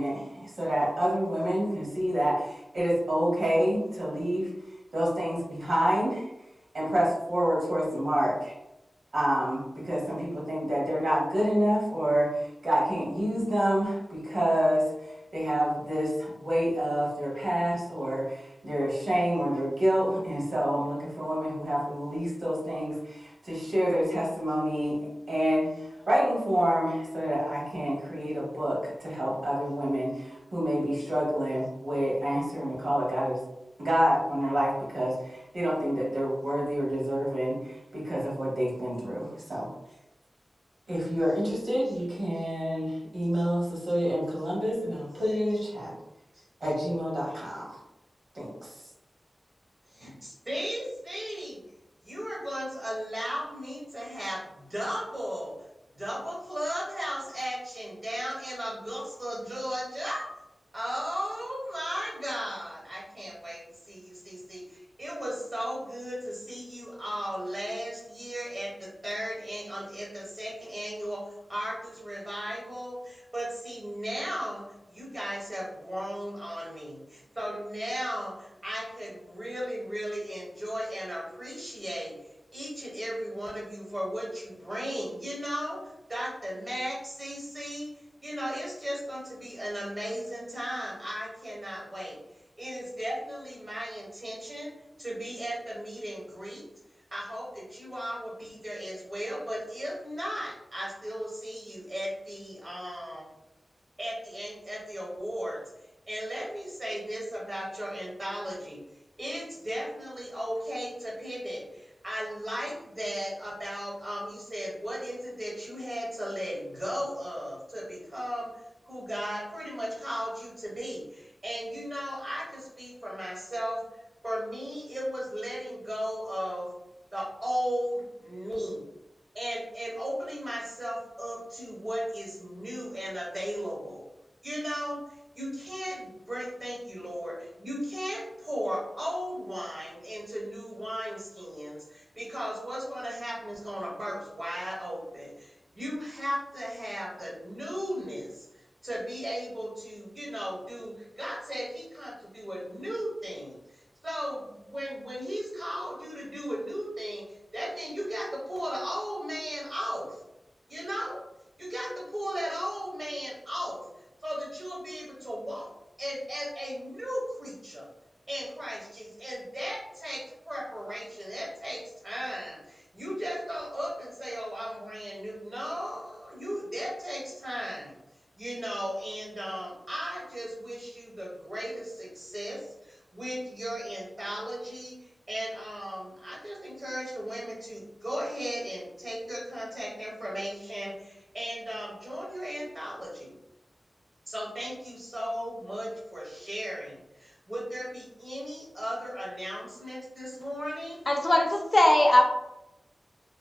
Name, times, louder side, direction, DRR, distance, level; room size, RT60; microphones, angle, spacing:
voice 1, 0.0-4.5 4.9-6.3 6.7-8.5 9.1-14.9 15.3-25.0 25.3-33.4 33.8-39.7 40.9-45.9 46.6-47.8 48.3-48.7, equal, 80° right, -5 dB, 0.9 m, -28 dB
voice 2, 49.9-51.6 52.0-55.5 56.0-60.3 60.7-63.6 63.9-71.2 71.5-82.1 82.5-85.8 86.1-87.9 88.2-92.2 92.6-94.7 95.0-96.6 97.1-103.3 104.0-105.6 106.1-108.8 109.2-118.5 118.9-123.8 124.2-126.7 127.1-128.8 129.3-134.1 134.4-135.0 135.3-148.5 148.8-153.6 154.0-157.2 157.5-160.2 160.7-161.2 161.6-163.8 164.2-165.7 166.0-167.9 168.3-170.2 170.5-178.0 178.4-193.3 194.3-201.0, equal, 30° right, -5 dB, 1.0 m, -36 dB
voice 3, 201.1-202.2, left 1 dB, 40° left, 2 dB, 0.3 m, -20 dB
2.7 x 2.1 x 2.2 m, 0.89 s
wide cardioid pair, 100°, 0 cm